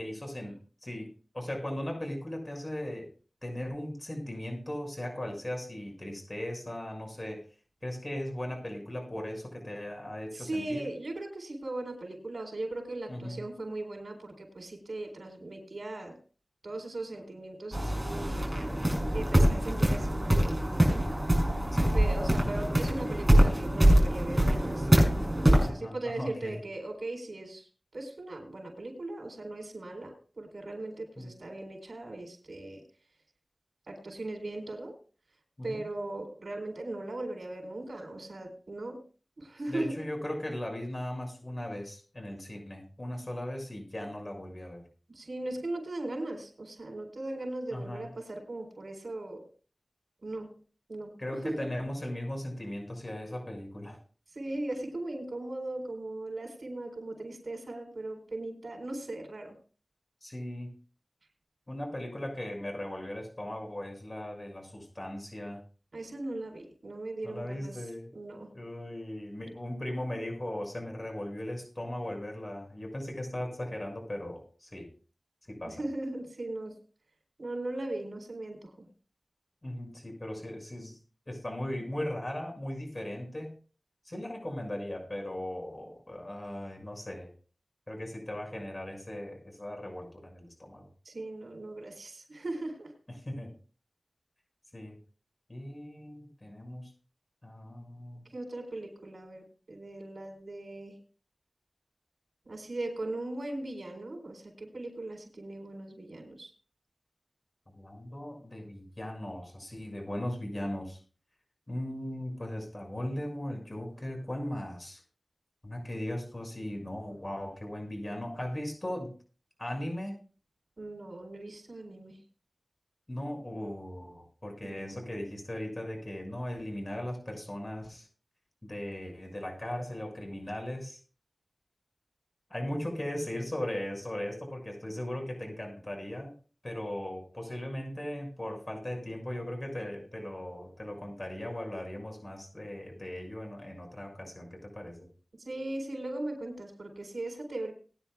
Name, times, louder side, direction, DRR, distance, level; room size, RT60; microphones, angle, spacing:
voice 1, 0.0-3.1 3.4-7.5 7.8-10.8 13.1-13.4 21.7-22.0 25.7-26.6 31.2-31.3 35.6-35.8 39.7-44.8 47.7-48.1 51.2-54.0 60.2-60.7 61.7-65.6 67.2-68.1 68.5-74.9 75.5-75.8 79.6-81.0 81.3-83.5 84.0-87.3 87.9-90.8 93.1-93.5 94.7-95.0 95.5-96.9 97.4-98.2 107.8-111.0 111.7-115.0 115.6-119.1 119.6-120.1 123.1-128.1 128.6-131.0 132.5-136.3 136.6-145.1, left 1 dB, 35° left, 2 dB, 6.4 m, -38 dB
voice 2, 10.3-16.2 16.6-18.5 19.1-21.0 21.9-24.9 25.5-27.7 27.9-32.8 33.9-34.9 35.6-39.0 39.4-40.1 45.1-49.4 50.2-50.5 50.9-51.7 54.3-59.6 65.9-67.8 68.1-68.5 75.8-76.8 77.4-78.9 91.1-92.9 98.3-100.9 102.4-106.5 120.8-122.2 124.6-125.0 145.4-147.7, right 2 dB, 85° right, 3 dB, 4.2 m, -38 dB
sound 1, 17.7-25.7, right 1 dB, 15° right, 6.0 m, -24 dB
21.0 x 10.0 x 2.4 m, 0.38 s
wide cardioid pair, 70°, 0 cm